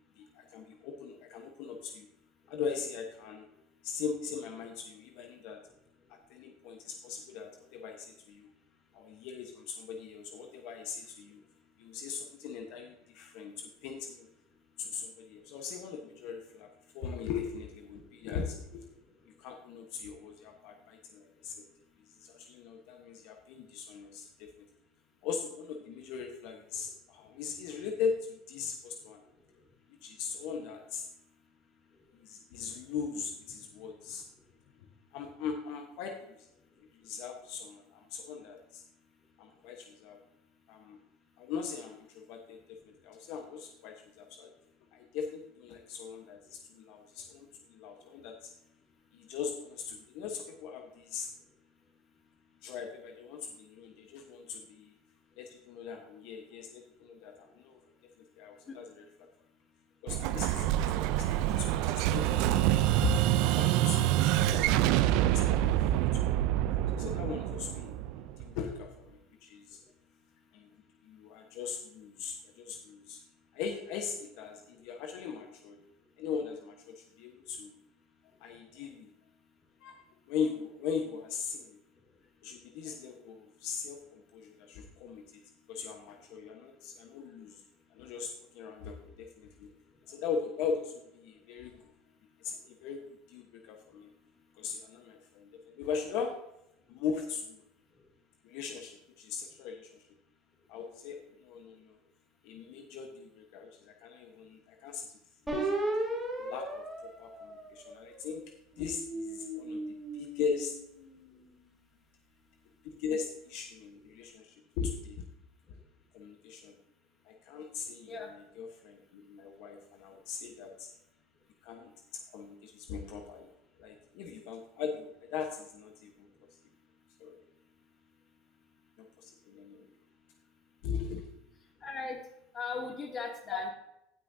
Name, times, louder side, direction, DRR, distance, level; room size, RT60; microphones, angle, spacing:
voice 1, 0.1-2.1 2.5-3.4 3.8-5.6 6.1-8.5 8.9-11.4 11.8-14.3 14.8-18.9 19.4-21.6 22.2-24.7 25.2-29.2 30.0-31.1 32.1-34.2 34.8-34.9 35.1-36.5 36.9-38.8 39.4-40.2 40.7-41.0 41.4-44.5 44.9-48.5 49.1-51.3 52.6-54.9 55.4-57.8 58.2-59.3 60.0-63.2 63.5-66.1 66.9-69.8 70.5-70.7 71.0-73.2 73.5-75.8 76.2-77.8 78.4-79.1 79.8-81.8 82.4-85.4 85.7-87.6 87.9-89.7 90.1-91.9 92.4-93.0 93.3-94.1 94.5-96.4 96.9-97.6 98.4-100.1 100.7-102.0 102.4-105.2 105.4-105.6 106.4-108.4 108.8-110.7 112.8-115.3 116.1-116.8 117.2-120.9 121.6-121.9 122.3-123.5 123.8-126.3 127.2-127.4 129.0-129.9 130.8-131.3 133.5-133.6, left 6 dB, 65° left, 3 dB, 1.2 m, -40 dB
Explosion, 60.1-68.7, right 13 dB, 65° right, 0.4 m, -27 dB
sound 1, 105.5-108.2 108.7-111.2, right 1 dB, 5° right, 3.4 m, -36 dB
voice 2, 131.8-132.2 132.5-133.7, left 4 dB, 30° left, 0 dB, 2.4 m, -38 dB
17.0 x 6.1 x 2.7 m, 0.81 s
cardioid pair, 140°, 0 cm